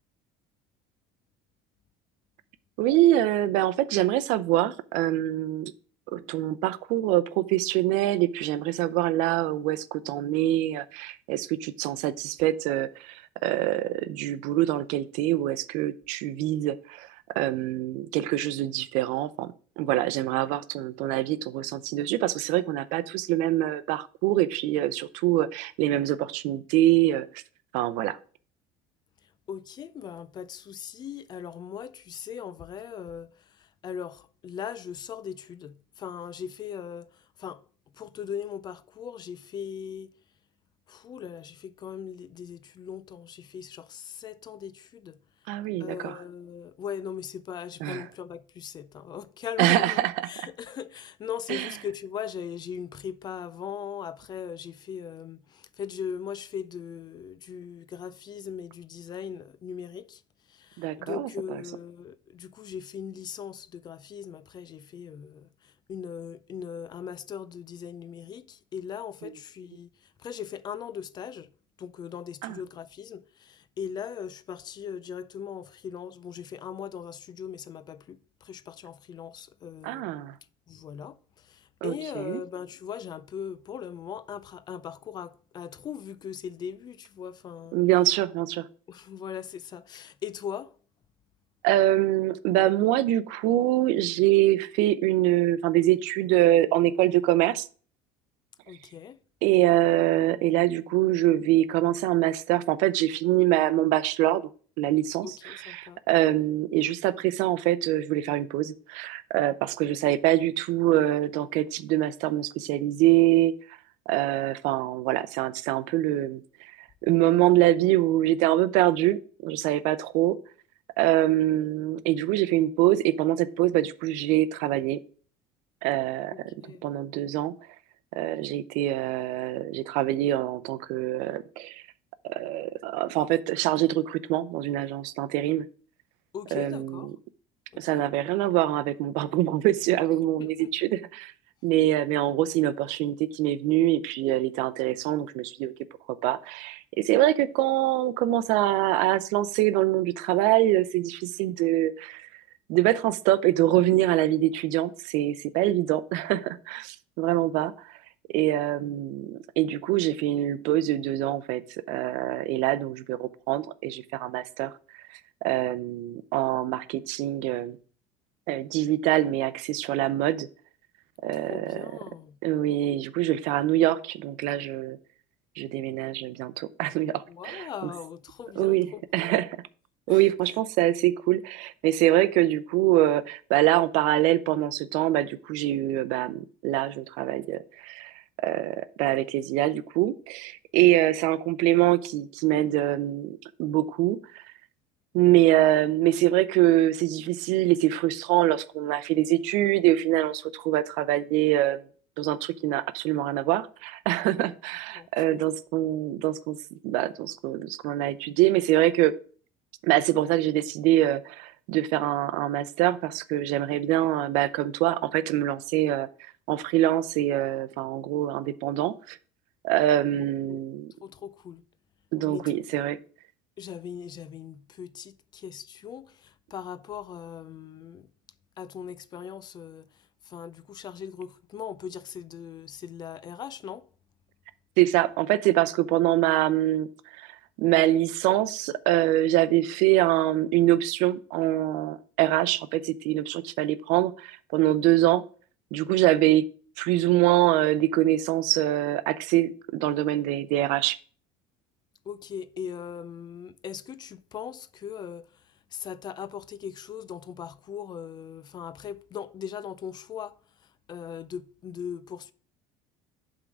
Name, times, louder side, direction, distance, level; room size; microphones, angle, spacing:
voice 1, 2.8-5.7 6.1-17.1 17.3-27.4 27.7-28.2 45.5-46.2 47.8-48.0 49.6-50.1 51.5-51.7 60.8-61.6 72.4-72.6 79.8-80.3 81.8-82.4 87.7-88.6 91.6-97.7 99.4-104.4 104.8-113.5 114.1-116.7 117.0-120.4 121.0-125.0 125.8-126.5 126.8-127.5 128.1-131.8 132.2-135.7 136.5-137.0 137.8-141.3 141.6-145.7 146.2-152.3 152.7-157.9 158.3-161.6 161.9-164.7 165.1-167.8 168.5-170.5 171.2-171.9 172.4-175.0 175.6-177.9 178.6-178.9 179.1-179.6 180.1-194.4 195.1-201.8 202.2-206.6 206.8-209.1 209.8-216.1 216.5-219.2 219.6-220.9 222.1-223.0 234.8-236.9 237.1-237.3 237.6-245.2 245.7-246.4 246.8-251.0, right 15 dB, 75° right, 0.6 m, -24 dB
voice 2, 29.5-37.6 38.0-40.1 40.9-45.2 45.8-60.2 60.5-69.9 70.2-71.5 71.8-80.1 80.7-87.8 88.9-90.7 98.7-99.2 105.2-106.0 109.8-110.2 126.3-126.8 136.3-137.1 137.7-138.0 140.4-140.7 171.5-172.4 177.3-179.4 180.1-180.2 204.3-204.5 205.0-205.4 220.2-220.6 221.0-221.6 222.2-222.8 223.6-228.1 228.6-229.9 230.3-233.9 252.1-255.3 255.7-260.4 260.9-262.3, left 8 dB, 35° left, 0.4 m, -39 dB
8.0 x 3.7 x 6.2 m
cardioid pair, 130°, 13 cm